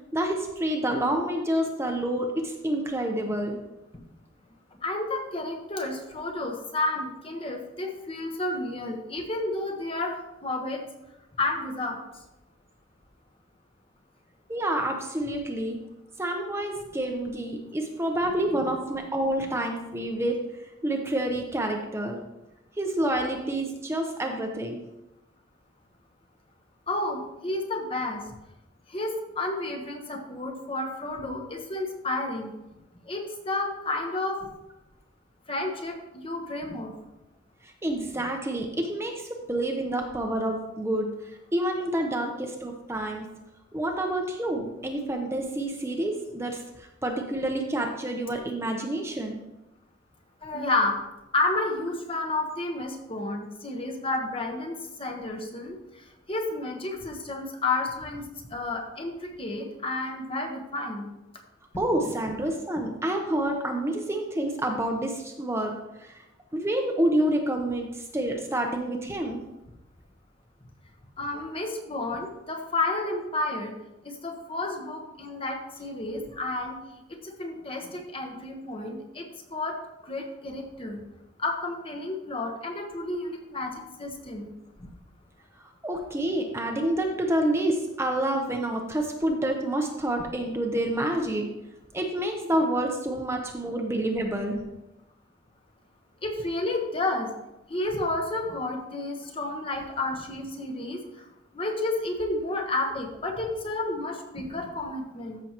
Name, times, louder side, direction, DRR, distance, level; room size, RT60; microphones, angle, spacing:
voice 1, 0.1-3.6 14.5-15.8 16.2-20.4 20.8-22.2 22.8-24.8 37.6-41.1 41.5-43.3 43.7-49.4 61.8-66.1 66.5-69.4 85.8-91.5 91.9-94.6, right 1 dB, 15° right, 2 dB, 0.8 m, -28 dB
voice 2, 4.8-10.8 11.4-12.0 18.5-18.7 26.9-28.2 28.9-32.5 33.1-34.4 35.5-36.0 36.2-36.9 50.4-51.0 51.3-55.8 56.3-58.2 58.5-61.1 61.9-62.1 62.8-62.9 71.2-73.7 74.0-76.8 77.2-79.8 80.0-81.0 81.4-84.5 84.8-84.9 96.2-97.3 97.7-101.0 101.5-105.4, left 2 dB, 30° left, 3 dB, 1.1 m, -31 dB
13.5 x 6.2 x 3.0 m, 0.94 s
head